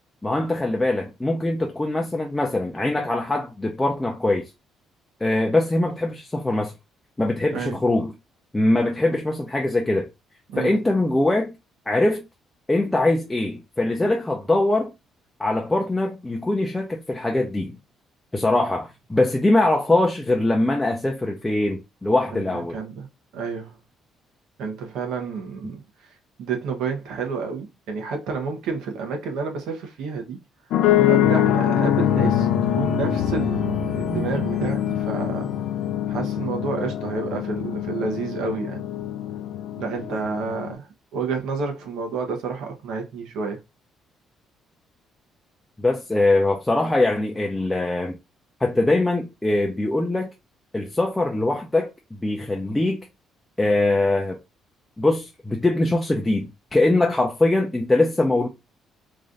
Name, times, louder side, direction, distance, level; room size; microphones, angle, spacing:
voice 1, 0.2-4.5 5.2-6.7 7.2-8.1 8.5-10.1 10.6-11.6 11.9-12.3 12.7-14.9 15.4-17.7 18.3-22.8 45.8-48.2 48.6-50.3 50.7-51.9 52.2-53.1 53.6-54.4 55.0-58.5, left 2 dB, 10° left, 0.4 m, -22 dB
voice 2, 22.3-23.1 23.3-23.8 24.6-26.1 26.4-30.4 31.1-32.5 32.7-35.5 36.1-38.8 39.8-43.6, right 5 dB, 85° right, 1.0 m, -30 dB
sound 1, 30.7-40.7, left 11 dB, 80° left, 0.4 m, -24 dB
sound 2, 31.2-36.5 37.0-37.2, right 4 dB, 15° right, 0.7 m, -36 dB
3.1 x 2.5 x 3.8 m
cardioid pair, 180°, 0 cm